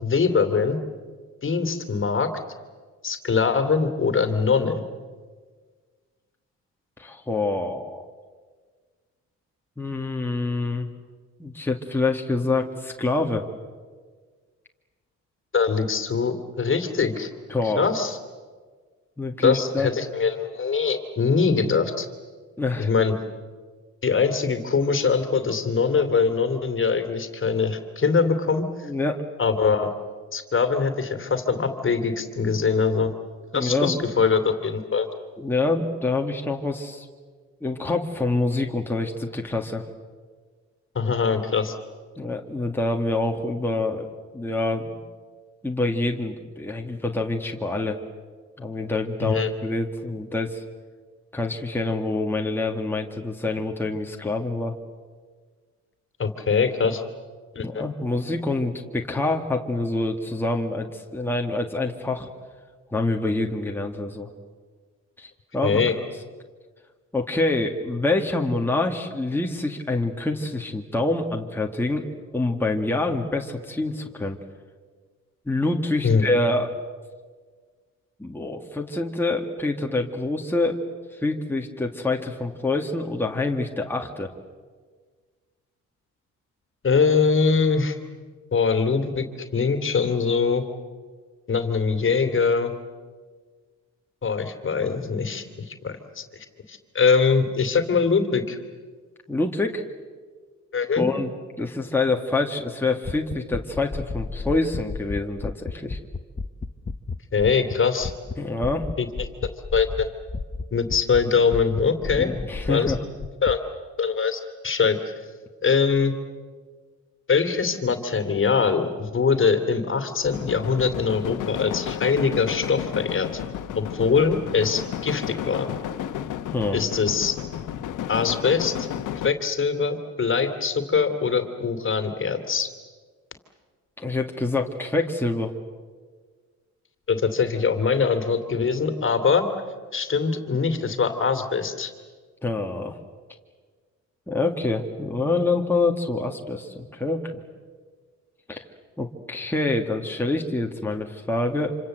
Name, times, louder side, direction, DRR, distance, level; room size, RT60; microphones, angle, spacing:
voice 1, 0.0-0.8 1.4-2.3 3.0-4.8 15.5-17.3 17.6-18.2 19.4-22.1 22.8-23.1 24.0-28.6 29.4-29.9 30.3-33.1 33.5-35.1 40.9-41.7 49.2-49.5 56.2-57.0 57.5-57.8 65.6-65.9 76.0-76.2 86.8-88.0 88.5-89.3 89.5-90.6 91.5-92.7 94.2-98.6 100.7-101.1 107.3-108.1 109.0-109.1 109.7-110.1 110.7-112.3 112.7-112.9 113.4-113.6 114.0-115.0 115.6-116.1 117.3-123.3 123.7-125.7 126.7-127.3 128.1-128.9 129.2-132.7 137.1-139.5 139.9-141.9, left 5 dB, 40° left, 8 dB, 2.7 m, -22 dB
voice 2, 7.0-8.1 9.8-10.9 11.4-13.5 17.5-17.9 19.2-19.9 22.6-22.9 28.8-29.2 33.5-34.0 35.4-37.1 37.6-39.8 42.2-45.0 45.6-48.0 48.6-50.6 51.3-54.7 57.6-62.3 62.9-64.3 65.2-65.8 67.1-72.0 72.3-74.4 75.5-76.7 78.2-80.8 81.2-84.3 99.3-99.8 101.0-101.3 101.6-106.0 108.4-108.9 112.2-113.0 126.5-126.8 134.0-135.5 142.4-143.0 144.3-147.4 148.5-148.6 149.0-151.8, left 2 dB, 5° left, 1 dB, 2.0 m, -26 dB
sound 1, 103.0-107.7 108.0-108.3 108.6-111.2 111.5-113.5, left 4 dB, 25° left, 1.1 m, -31 dB
sound 2, 120.2-129.3, left 11 dB, 80° left, 1.3 m, -32 dB
27.0 x 26.0 x 7.8 m, 1.5 s
cardioid pair, 90°, 30 cm